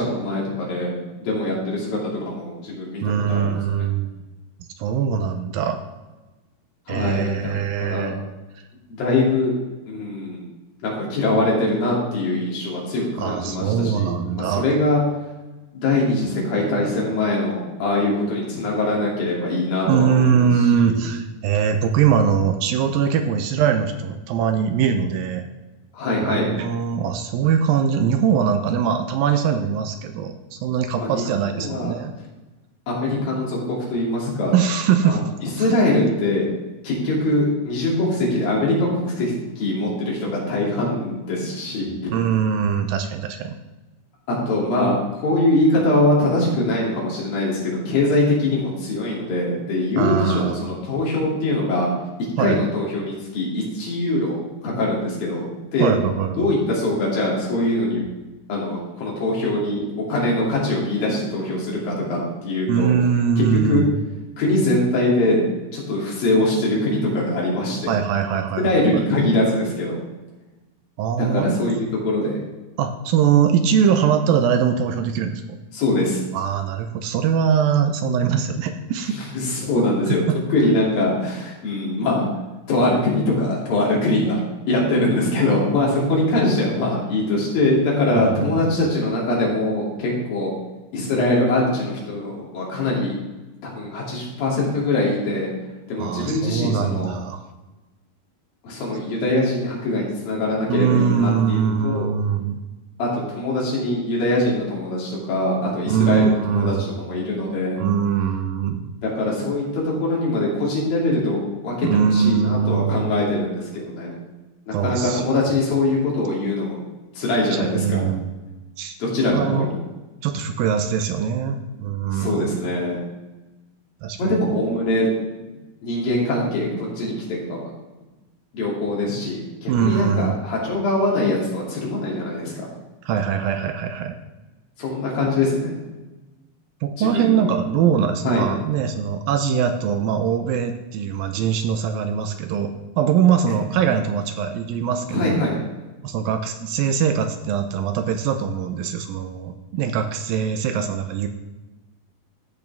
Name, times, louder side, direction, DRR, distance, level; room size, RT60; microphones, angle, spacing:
voice 1, 0.0-3.6 6.9-7.5 7.8-8.1 8.9-9.5 9.9-10.4 10.8-15.0 15.7-20.4 20.8-21.0 25.9-26.5 31.0-31.9 32.9-34.6 35.0-35.2 35.6-36.5 36.8-41.9 44.3-51.9 52.4-54.4 54.6-55.9 56.4-58.0 58.5-62.9 63.4-63.8 64.4-65.4 65.7-67.9 68.6-70.0 71.2-72.4 75.7-76.2 79.1-80.2 80.5-82.3 82.7-84.4 84.7-90.5 90.9-93.2 93.6-95.5 95.9-97.1 98.6-102.1 103.0-107.8 109.0-114.1 114.7-116.8 117.2-118.0 119.0-119.8 122.1-123.0 124.2-125.1 125.8-127.6 128.5-132.7 134.8-135.8 137.0-137.5 138.2-138.5 145.1-145.6, left 2 dB, 70° left, -4 dB, 4.5 m, -22 dB
voice 2, 3.0-4.1 4.8-5.8 6.9-8.2 13.2-14.7 19.9-25.4 26.2-32.2 34.5-35.8 42.1-43.6 50.0-50.8 52.4-52.6 55.8-56.5 62.7-63.9 67.9-69.1 71.0-71.7 72.8-75.6 76.3-79.2 80.1-80.4 88.1-88.8 96.0-97.4 100.7-102.6 105.9-106.9 107.7-108.9 111.8-113.0 114.7-115.3 117.5-118.3 118.8-119.0 119.3-119.7 120.2-122.6 124.0-124.3 129.7-130.4 133.1-134.2 136.8-145.3 146.0-151.3, right 7 dB, 80° right, 7 dB, 2.3 m, -22 dB
14.0 x 6.4 x 3.5 m, 1.1 s
omnidirectional pair, 4.3 m